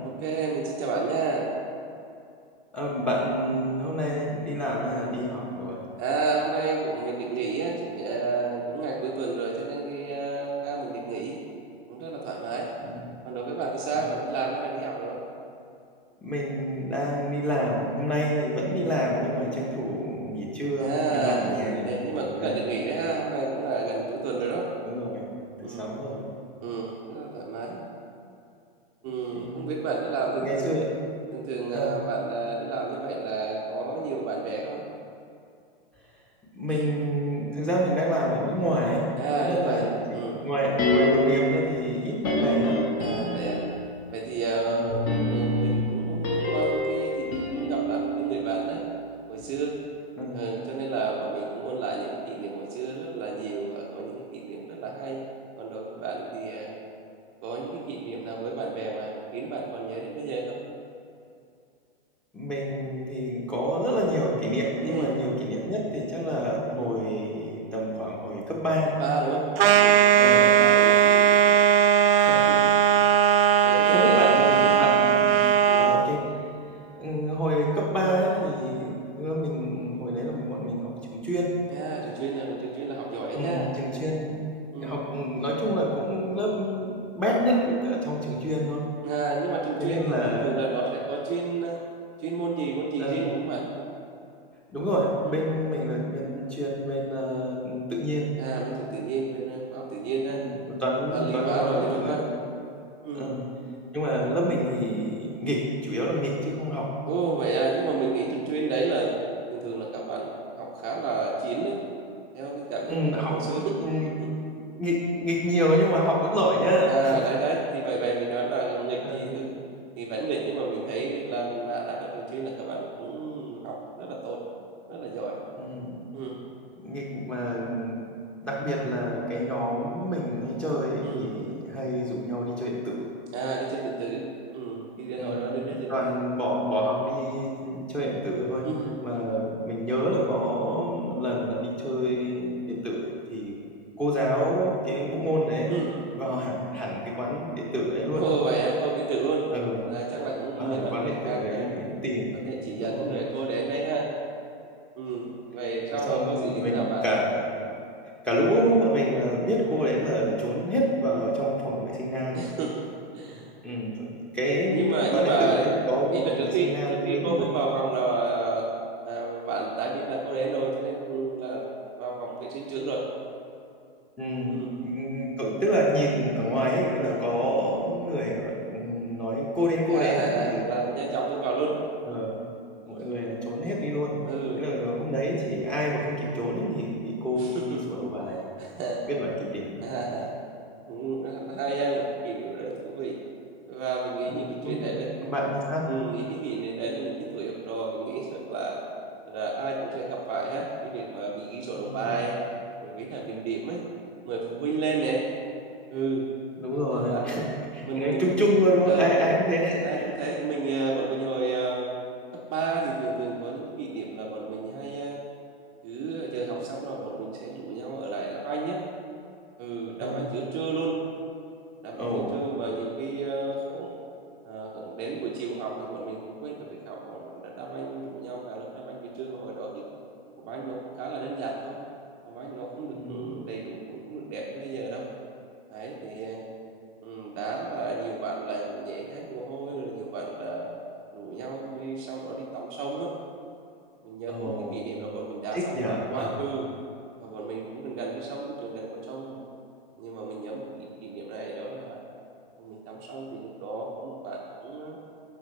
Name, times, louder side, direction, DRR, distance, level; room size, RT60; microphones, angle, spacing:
voice 1, 0.0-1.5 6.0-11.4 11.9-12.7 13.2-15.2 20.8-24.7 25.6-25.9 26.6-27.9 29.0-30.8 31.3-34.8 36.7-36.9 39.2-40.4 43.0-43.6 44.1-48.8 49.3-49.7 50.3-55.2 55.6-56.7 57.4-60.6 64.8-65.2 66.8-66.9 69.0-71.6 72.3-72.6 72.9-73.1 73.6-74.8 75.7-75.9 81.7-83.7 84.7-85.0 89.0-91.8 92.2-93.7 95.2-95.4 98.4-100.4 101.1-102.3 103.0-103.3 107.1-109.2 109.5-111.8 112.3-113.8 114.2-114.3 116.9-119.6 120.0-124.4 124.9-125.4 126.1-126.4 131.0-131.3 133.3-135.9 138.6-138.9 145.7-146.1 148.1-149.5 149.9-151.7 152.3-154.1 155.0-157.0 162.3-162.9 163.1-163.5 164.7-165.6 166.1-168.7 169.0-171.7 172.0-173.0 174.5-174.7 177.0-177.1 179.9-181.8 183.0-183.2 184.3-184.6 187.4-187.8 188.6-189.1 189.8-190.3 190.9-193.2 193.7-195.3 195.9-198.8 199.3-202.4 202.8-203.8 204.2-205.2 205.9-206.3 206.9-207.4 207.8-208.2 208.9-209.1 209.8-212.0 212.3-215.2 215.8-218.8 219.6-221.0 221.8-223.9 224.4-229.8 230.4-231.8 232.2-235.0 235.7-236.4 237.0-240.7 241.1-243.1 244.0-246.7 247.2-249.4 250.0-252.0 252.6-255.0, right 4 dB, 30° right, -2 dB, 0.7 m, -31 dB
voice 2, 2.7-5.8 12.8-13.0 16.2-22.0 22.4-22.7 24.9-25.3 25.6-26.2 29.3-29.6 30.4-30.9 31.7-31.9 36.5-39.0 39.3-39.9 40.2-42.8 44.7-45.0 50.2-50.4 62.3-69.0 70.2-70.5 72.1-72.4 73.9-75.3 75.8-76.2 76.9-81.5 83.3-84.4 84.8-88.8 89.8-90.6 93.0-93.3 94.7-98.3 100.3-102.2 103.1-103.5 103.9-106.9 112.9-113.3 113.7-114.1 114.6-117.2 119.0-119.3 125.6-126.0 126.8-128.0 128.4-133.1 135.2-138.7 139.0-143.6 144.0-145.7 146.2-148.2 149.5-149.8 150.6-152.4 152.8-153.2 155.9-157.5 158.2-162.4 163.6-167.4 174.2-180.6 181.7-181.8 182.1-182.4 182.9-184.2 184.5-188.4 189.1-189.8 194.3-194.9 195.2-195.9 201.8-202.2 206.6-207.5 207.7-210.1 220.0-220.2 221.9-222.3 232.9-233.3 244.3-244.7 245.5-246.3, equal, 5° left, -4 dB, 0.9 m, -27 dB
sound 1, 40.8-41.6 42.2-43.9 44.9-49.1 49.4-49.5, left 1 dB, 30° left, 1.2 m, -26 dB
sound 2, 69.6-76.1, right 9 dB, 75° right, 0.5 m, -18 dB
9.1 x 5.8 x 3.2 m, 2.4 s
hypercardioid pair, 140°, 30 cm